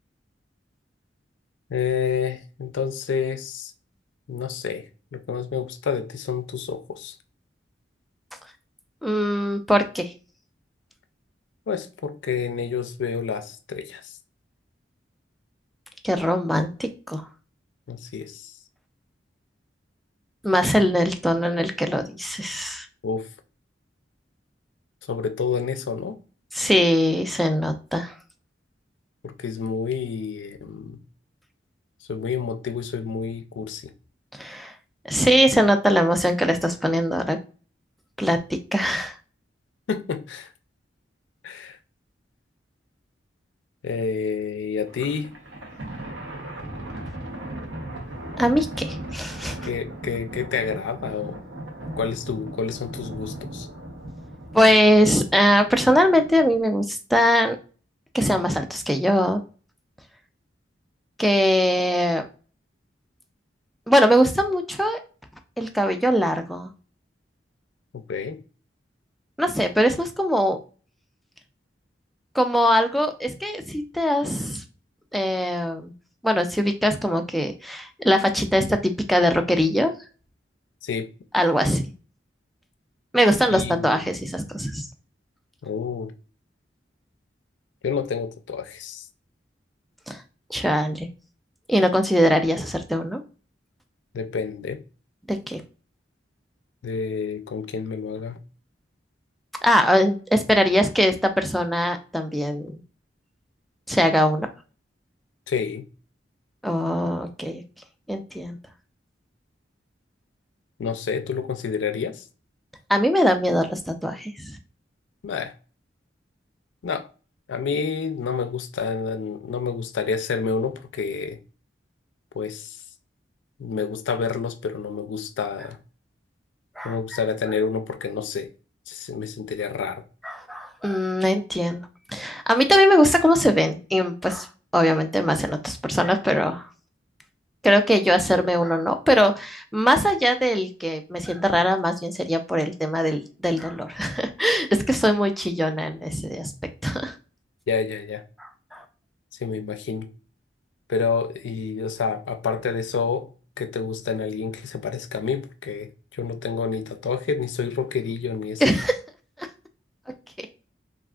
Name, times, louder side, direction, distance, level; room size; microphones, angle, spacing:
voice 1, 1.7-3.7 4.3-7.2 11.7-14.1 17.9-18.5 23.0-23.3 25.1-26.2 29.2-31.0 32.1-33.9 39.9-40.5 41.4-41.8 43.8-45.3 49.6-51.4 52.0-53.7 67.9-68.4 80.8-81.1 83.5-84.1 85.6-86.1 87.8-89.1 94.1-94.8 96.8-98.4 105.5-105.9 110.8-112.2 115.2-115.5 116.8-117.1 117.5-121.4 122.3-122.8 123.6-125.8 126.8-128.5 128.9-130.0 147.7-148.2 149.4-150.1 150.9-153.3 153.6-158.6, left 6 dB, 85° left, 0.4 m, -28 dB
voice 2, 9.0-10.1 16.0-17.2 20.4-22.9 26.5-28.1 34.3-34.7 35.1-37.4 38.2-39.1 48.4-49.6 54.5-57.6 58.1-59.4 61.2-62.2 63.9-65.0 65.6-66.7 69.4-70.6 72.4-74.6 75.1-75.9 76.2-79.9 81.3-81.8 83.1-84.9 90.1-90.2 90.5-91.1 91.7-93.2 95.3-95.6 99.6-102.8 103.9-104.5 106.6-107.6 108.1-108.6 112.9-114.6 126.8-127.2 130.2-131.8 132.1-134.5 134.7-136.7 137.6-146.5 146.8-147.1 148.7-148.8 158.6-159.0 159.4-159.5 160.4-160.5, equal, ahead, 0.3 m, -21 dB
Thunder, 44.8-56.6, right 1 dB, 85° right, 0.8 m, -37 dB
3.4 x 2.4 x 2.3 m
head